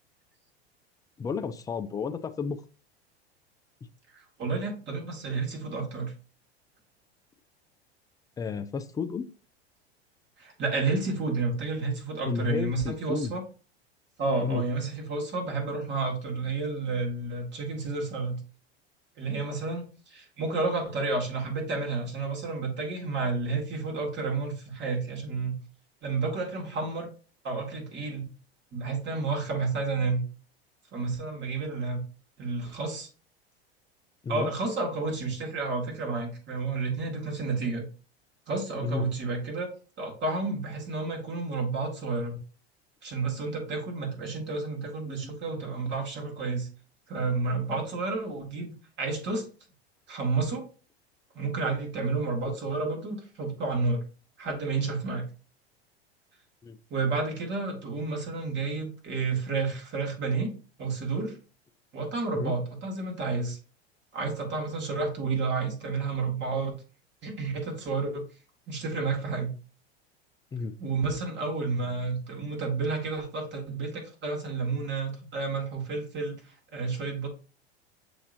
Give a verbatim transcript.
بقول لك يا ابو الصحاب، هو انت بتعرف تطبخ؟ والله لعبت طريق، بس يعني سي فود اكتر. آه، فاست فود قول. لا، الهيلثي فود يعني بتجي الهيلثي فود اكتر، يعني الهيلثي مثلا في فود. وصفه. اه اه امم. يعني مثلا في وصفه بحب اروح معاها اكتر، اللي هي التشيكن سيزر سالاد. اللي هي مثلا ممكن اقول لك على الطريقه عشان لو حبيت تعملها، عشان انا مثلا بتجه مع الهيلثي فود اكتر عموما في حياتي، عشان لما باكل اكل محمر او اكل تقيل بحس ان انا موخم، بحس عايز انام. فمثلا بجيب ال- الخس. اه امم. الخس او كابوتشي مش تفرق على فكره معاك، الاثنين يدوك نفس النتيجه. خس او امم. كابوتشي، بعد كده تقطعهم بحيث ان هم يكونوا مربعات صغيره، عشان بس وانت بتاكل ما تبقاش انت مثلا بتاكل بالشوكه وتبقى ما تعرفش تاكل كويس. فمربعات صغيره، وتجيب عيش توست تحمصه. ممكن عادي تعمله مربعات صغيره برضو، تحطه على النار لحد ما ينشف معاك. وبعد كده تقوم مثلا جايب آه، فراخ فراخ بانيه او صدور، وقطعها امم. مربعات، قطعها زي ما انت عايز. عايز تقطعها مثلا شرايح طويله، عايز تعملها مربعات حتت صغيره، مش تفرق معاك في حاجه. امم. ومثلا اول ما تقوم متبلها كده، تحطها في تتبيلتك، تحط لها مثلا ليمونه، تحط لها ملح وفلفل، آه شويه بط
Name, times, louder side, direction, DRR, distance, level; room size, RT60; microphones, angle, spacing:
voice 1, 1.2-2.6 8.4-9.3 12.3-13.3 14.4-14.6 34.2-34.5 38.8-39.1 45.1-45.3 56.6-56.8 62.4-62.5 70.5-70.8, left 5 dB, 10° left, 9 dB, 0.4 m, -32 dB
voice 2, 4.1-6.1 10.4-13.4 14.2-18.4 19.2-25.6 26.0-27.1 27.4-28.3 28.7-30.2 30.9-32.0 32.4-33.1 34.3-37.9 38.5-39.7 40.0-42.4 43.0-46.7 47.1-48.7 49.0-49.5 50.1-50.6 51.4-54.0 54.4-55.2 56.9-60.5 60.8-61.4 61.9-63.6 64.1-66.8 67.2-68.2 68.7-69.5 70.8-77.3, right 3 dB, 35° right, 1 dB, 1.8 m, -31 dB
6.9 x 3.0 x 2.6 m, 0.36 s
hypercardioid pair, 90°, 32 cm